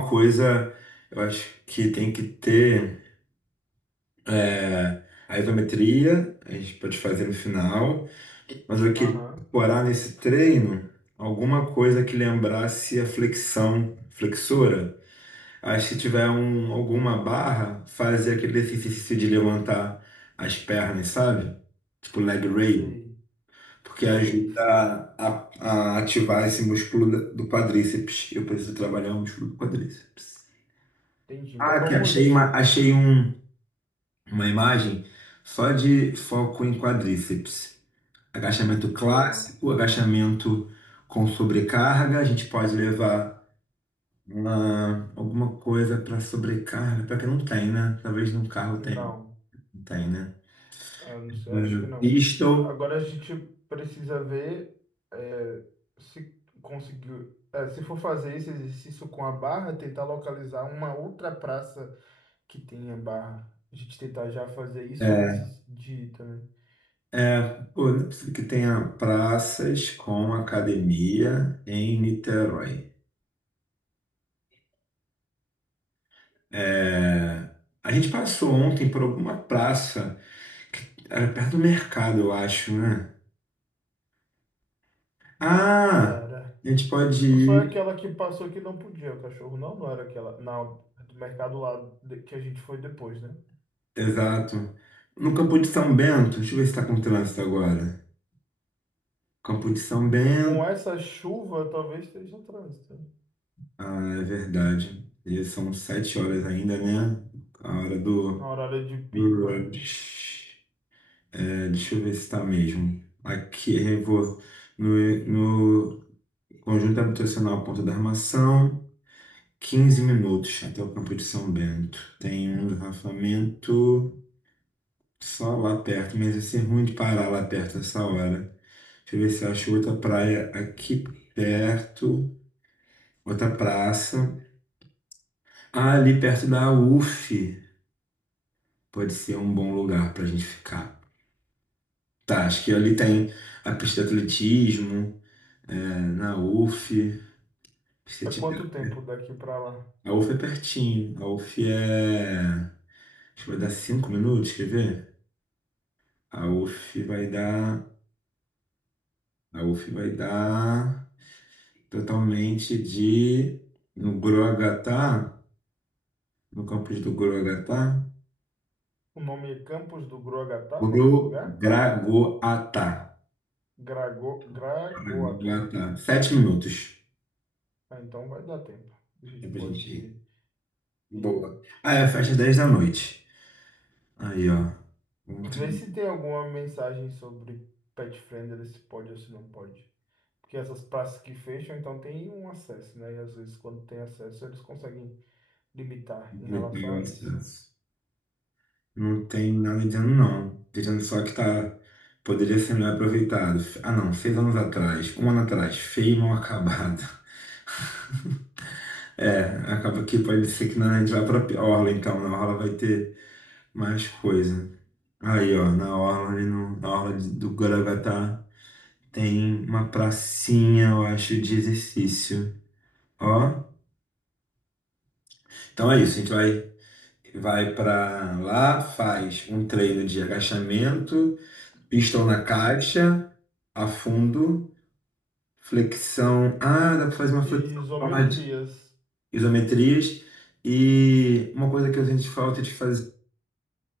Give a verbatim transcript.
coisa, eu acho que tem que ter é, a isometria, a gente pode fazer no final, mas eu queria Aham. incorporar nesse treino alguma coisa que lembrasse a flexão flexora. Acho que se tiver um, alguma barra, fazer aquele exercício de levantar as pernas, sabe? Tipo leg raise, Sei, porque sei. ajuda a, a ativar esse músculo da- do quadríceps. Eu preciso trabalhar o músculo do quadríceps. Entendi. Então Ah, que vamos achei uma, deixar. achei um, uma imagem só de foco em quadríceps. Agachamento Aham. clássico, agachamento com sobrecarga. A gente pode levar uma, alguma coisa para sobrecarga, para que não tem, né? Talvez num carro tenha. Não. Não tem, né? É, eu não sei, acho que Uh, não. Pistol. Agora a gente precisa ver é, se conseguiu. É, se for fazer esse exercício com a barra, tentar localizar uma outra praça que tenha barra. A gente tentar já fazer isso É, antes de ir também. é, pô, não é possível que tenha praças com academia em Niterói. É, a gente passou ontem por alguma praça, era perto do mercado, eu acho, né? Ah, Era. a gente pode Não foi ir. aquela que passou que não podia, o cachorro não, não era aquela. Na, do mercado lá de- que a gente foi depois, né? Exato. No Campo de São Bento, deixa eu ver se está com trânsito agora. Campo de São Com Bento. essa chuva, talvez esteja no trânsito. Ah, é verdade. E são sete horas ainda, né? A hora Na do, horário de do pico, é. rush. É, deixa eu ver se está mesmo. Aqui eu vou no, no conjunto habitacional Ponta da Armação, quinze minutos até o Campo de São Bento. Tem um engarrafamento só lá perto, mas ia ser ruim de parar lá perto essa hora. Deixa eu ver se eu acho outra praia aqui perto, outra praça. Ah, ali perto da U F pode ser um bom lugar para a gente ficar. Tá, acho que ali tem a pista de atletismo, é, na U F. Se É quanto tiver. tempo daqui pra lá? A U F é pertinho. A U F é. Acho que vai dar cinco minutos, quer ver? A U F vai dar. A U F vai dar totalmente de. No Guruagatá, no campus do Guruagatá. O nome é Campos do Gruagatá, o nome do lugar? Gurugragoatá. Grago, Gragoatá. Guruagatá. Sete minutos. Ah, então vai dar tempo. A gente É pra pode gente ir. ir. Boa. Ah, é, fecha dez da noite. Aí, ó. Vê Ontem. se tem alguma mensagem sobre pet friendly, se pode ou se não pode. Porque essas praças que fecham, então tem um acesso, né? E às vezes quando tem acesso, eles conseguem limitar em Não relação tem a isso. acesso. Não tem nada dizendo não. Dizendo só que tá. Poderia ser melhor aproveitado. Ah, não, seis anos atrás, um ano atrás, feio e mal acabado. É, acaba que pode ser que na, a gente vai pra Orla, então. Na Orla vai ter mais coisa. Aí, ó, na Orla, ali no, na Orla de- do Guaragatá, tem uma pracinha, eu acho, de exercício. Ó. Então é isso, a gente vai, vai para lá, faz um treino de agachamento, pistão na caixa, a fundo, flexão. Ah, dá para fazer uma E flexão só de isometrias. isometrias. E uma coisa que eu sinto falta de fazer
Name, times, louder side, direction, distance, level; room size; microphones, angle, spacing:
voice 1, 0.0-3.0 4.3-5.0 5.3-8.4 8.7-9.1 9.5-10.9 11.2-13.9 14.2-21.5 22.1-22.9 23.6-30.3 31.6-33.3 34.3-37.7 38.3-40.6 41.1-43.3 44.3-49.1 49.9-50.3 50.7-51.1 51.5-52.7 65.0-65.4 67.1-72.8 76.5-77.5 77.8-80.8 81.1-83.1 85.4-86.2 86.6-87.6 94.0-94.7 95.2-97.9 99.4-100.6 103.8-107.2 107.6-108.4 109.1-110.5 111.3-113.0 113.2-115.9 116.7-118.8 119.2-119.3 119.6-124.1 125.2-128.5 129.1-131.1 131.4-132.3 133.3-134.3 135.5-137.6 138.9-140.9 142.3-145.1 145.7-147.2 148.1-148.4 150.0-152.7 153.4-155.0 156.3-157.8 159.5-161.0 161.3-161.4 161.9-163.5 164.0-165.3 166.5-168.1 170.8-171.3 171.6-173.1 175.0-176.9 179.4-180.0 181.1-183.2 184.2-184.8 185.3-185.7 196.3-197.6 199.0-201.7 202.2-213.4 213.7-214.7 215.2-218.4 218.6-218.7 219.1-222.5 223.2-223.6 225.5-226.6 227.3-233.2 233.7-234.6 235.6-237.6 238.0-238.4 239.3-243.0, right 1 dB, 10° left, 3.5 m, -23 dB
voice 2, 9.0-9.4 22.8-23.1 24.3-24.8 31.3-32.3 39.1-39.4 48.8-49.3 51.0-52.1 52.6-54.7 55.1-55.6 56.0-56.3 56.6-63.4 63.7-66.4 86.0-86.5 87.3-93.4 100.4-103.1 108.4-109.7 148.2-149.8 169.2-171.5 173.8-175.7 177.9-178.8 179.2-180.2 181.1-181.5 185.4-187.6 188.0-189.8 190.5-195.1 195.7-197.1 232.4-232.8 237.4-238.9, right 1 dB, 5° right, 2.9 m, -34 dB
13.5 x 7.8 x 6.5 m
head